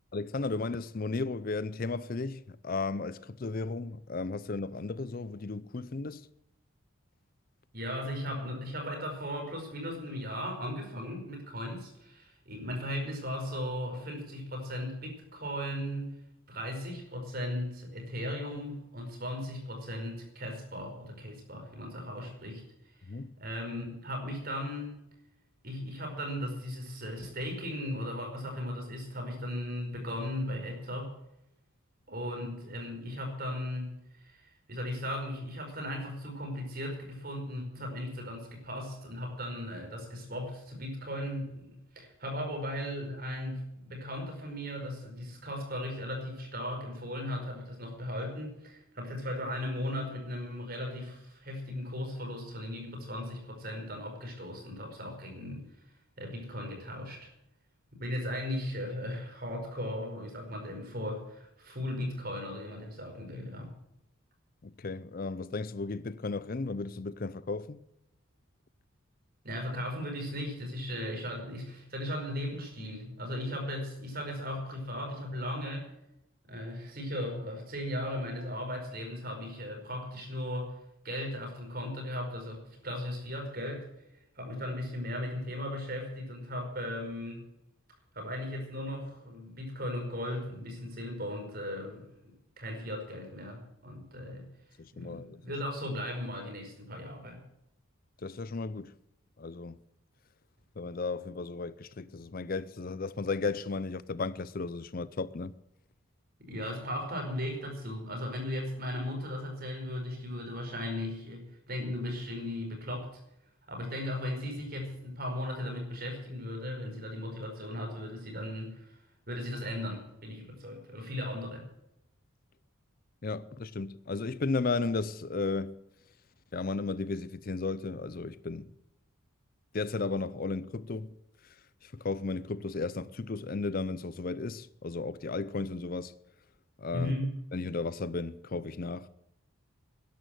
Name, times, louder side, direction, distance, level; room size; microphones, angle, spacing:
voice 1, 0.1-6.2 23.1-23.3 64.6-67.8 94.3-94.4 94.8-95.4 98.2-98.9 99.4-99.8 100.8-105.5 123.2-125.8 126.5-128.7 129.7-131.1 131.8-136.1 136.8-137.2 137.5-139.1, left 3 dB, 40° left, 0.5 m, -34 dB
voice 2, 7.7-16.2 16.5-23.1 23.4-24.9 25.6-31.1 32.1-55.7 56.2-57.3 57.9-63.7 69.4-75.9 76.5-80.7 81.0-83.9 84.1-87.5 88.1-94.5 94.9-97.4 106.4-113.2 113.7-119.0 119.3-121.6 136.9-137.3, left 1 dB, 45° right, 5.2 m, -37 dB
13.0 x 11.0 x 7.9 m
head